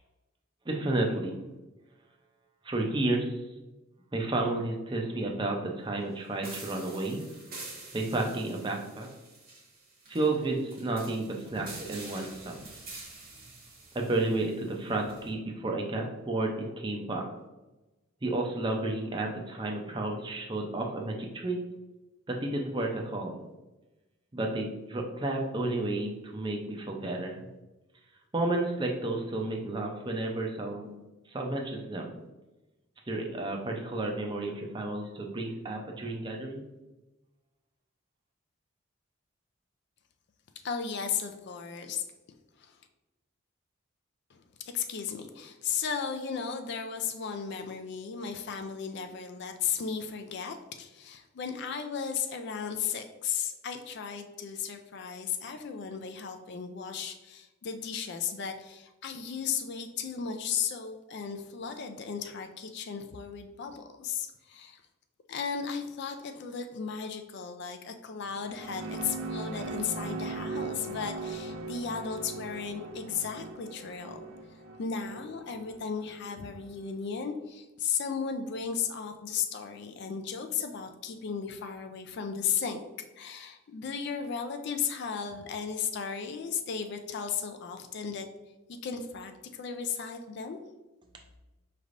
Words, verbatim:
Definitely. For years, my family teased me about the time I tried to run away by packing a backpack filled with nothing but snacks and one sock. I barely made it to the front gate before I got bored and came back. They also loved bringing at the time I proudly showed off a magic trick that didn't work at all, but they dro- clapped anyway to make me feel better. Moments like those still make me laugh whenever some some mentions them. Is there a particular memory of your family still brings up during gathering? Oh, yes, of course. Excuse me. So, you know, there was one memory my family never lets me forget. When I was around six, I tried to surprise everyone by helping wash the dishes, but I used way too much soap and flooded the entire kitchen floor with bubbles. And I thought it looked magical, like a cloud had exploded inside the house, but the adults weren't exactly thrilled. Now, every time we have a reunion, someone brings up the story and jokes about keeping me far away from the sink. Do your relatives have any stories they retell so often that you can practically recite them?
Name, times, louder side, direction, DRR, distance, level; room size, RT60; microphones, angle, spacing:
voice 1, 0.7-1.4 2.6-3.4 4.1-7.2 7.9-9.1 10.1-12.6 13.9-17.3 18.2-21.6 22.3-23.4 24.3-27.4 28.3-30.9 31.3-32.1 33.1-36.6, right 2 dB, 20° right, 1 dB, 0.5 m, -31 dB
sound 1, 6.4-15.3, right 3 dB, 45° right, 1.2 m, -47 dB
voice 2, 40.6-42.0 42.6-42.7 44.7-64.8 65.3-74.2 74.8-82.8 83.2-88.3 88.8-90.6, left 7 dB, 55° left, 6 dB, 0.3 m, -35 dB
sound 2, 68.3-76.9, right 3 dB, 75° right, 0.4 m, -39 dB
5.2 x 3.3 x 2.5 m, 1.1 s
head